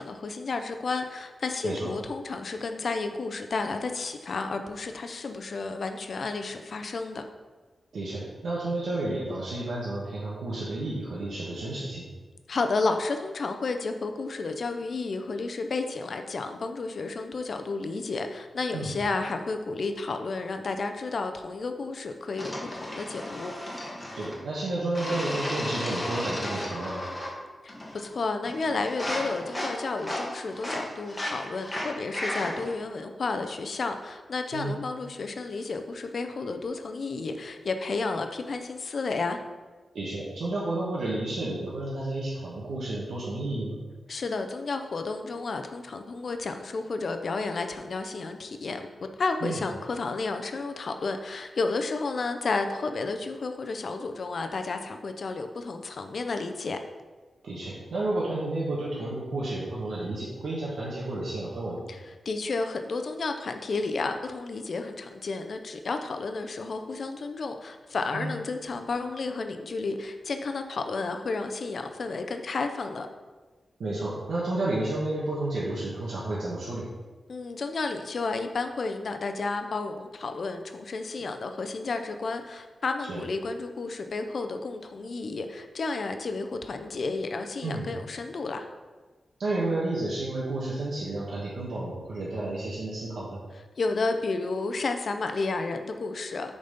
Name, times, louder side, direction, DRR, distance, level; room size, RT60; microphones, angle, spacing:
voice 1, 0.0-7.2 12.5-23.5 27.6-39.4 44.1-48.9 49.2-56.8 61.9-73.1 77.3-88.7 93.8-96.5, left 3 dB, 50° left, 6 dB, 0.5 m, -32 dB
voice 2, 7.9-12.1 18.7-18.9 24.1-27.0 34.5-34.8 39.9-43.8 49.4-49.6 57.4-61.9 68.1-68.4 73.8-76.9 83.1-83.2 87.6-87.9 89.4-93.4, right 2 dB, 85° right, -6 dB, 1.3 m, -31 dB
sound 1, 22.4-24.4 25.0-27.4 27.7-28.1 28.5-32.7, left 1 dB, 15° left, 1.1 m, -34 dB
6.8 x 4.1 x 5.3 m, 1.3 s
wide cardioid pair, 175°, 0 cm